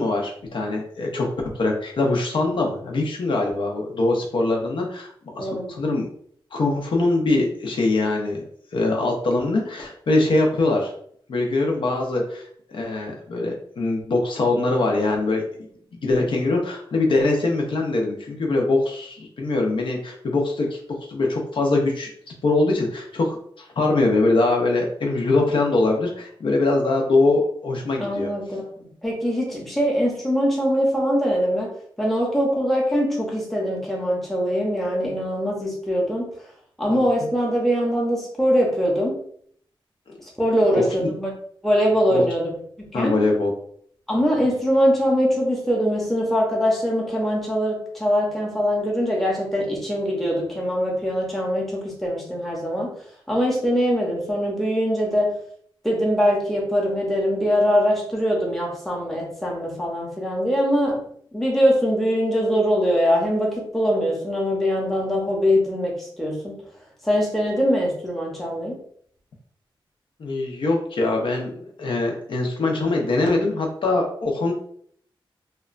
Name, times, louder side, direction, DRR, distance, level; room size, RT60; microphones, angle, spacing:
voice 1, 0.0-5.5 5.8-6.1 6.5-8.4 8.7-10.9 11.3-15.4 16.0-22.1 22.4-28.3 36.9-37.0 40.1-40.2 40.7-40.8 42.1-42.2 42.9-43.5 70.2-74.5, left 2 dB, 70° left, 1 dB, 0.5 m, -22 dB
voice 2, 5.4-5.8 28.0-31.7 32.0-36.3 36.8-39.2 40.2-41.3 41.6-43.2 44.1-52.9 53.3-55.4 55.8-61.0 61.3-66.6 67.0-68.8, equal, ahead, -3 dB, 0.7 m, -22 dB
2.9 x 2.1 x 2.4 m, 0.62 s
wide cardioid pair, 150°, 9 cm